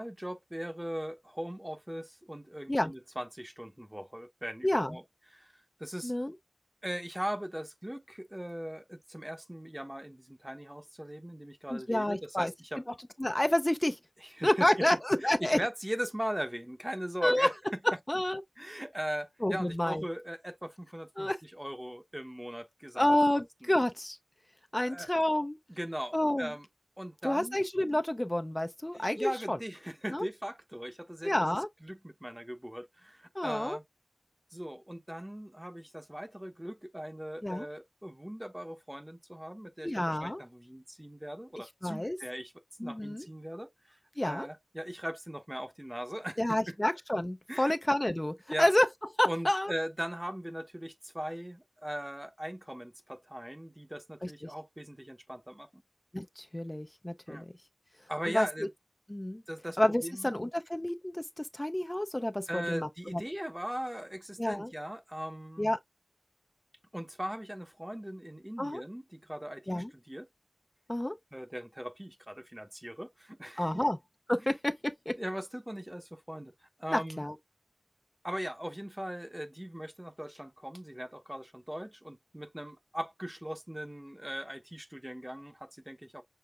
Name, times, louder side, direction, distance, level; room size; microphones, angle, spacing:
voice 1, 0.0-5.0 5.3-6.1 6.8-12.8 14.2-14.9 15.2-17.6 18.6-23.1 23.6-23.7 24.9-25.1 25.8-26.7 27.0-27.6 28.9-31.5 31.8-33.8 34.5-42.5 42.8-44.0 44.2-46.8 47.5-47.8 48.5-48.7 49.2-55.8 57.3-57.4 58.1-58.7 59.5-60.5 62.5-65.7 66.9-70.3 71.3-73.8 75.2-77.2 78.2-86.2, equal, 15° right, 0.9 m, -39 dB
voice 2, 4.6-5.0 6.0-6.3 11.7-12.5 13.2-14.0 14.4-15.6 17.2-17.5 18.1-18.4 19.4-20.0 21.2-21.4 23.0-24.2 24.7-25.6 26.1-26.5 27.2-29.6 30.1-30.3 31.2-31.7 33.3-33.8 37.4-37.7 39.8-40.4 41.8-42.2 42.8-43.2 44.2-44.5 46.4-48.9 49.2-49.7 54.2-54.5 56.1-57.5 58.3-58.5 59.1-59.4 59.8-63.2 64.4-64.7 65.6-65.8 68.6-68.8 69.7-69.9 70.9-71.2 73.6-74.0 74.3-75.2 76.9-77.3, left 1 dB, 25° left, 0.4 m, -29 dB
6.8 x 3.2 x 2.3 m
wide cardioid pair, 50°, 0 cm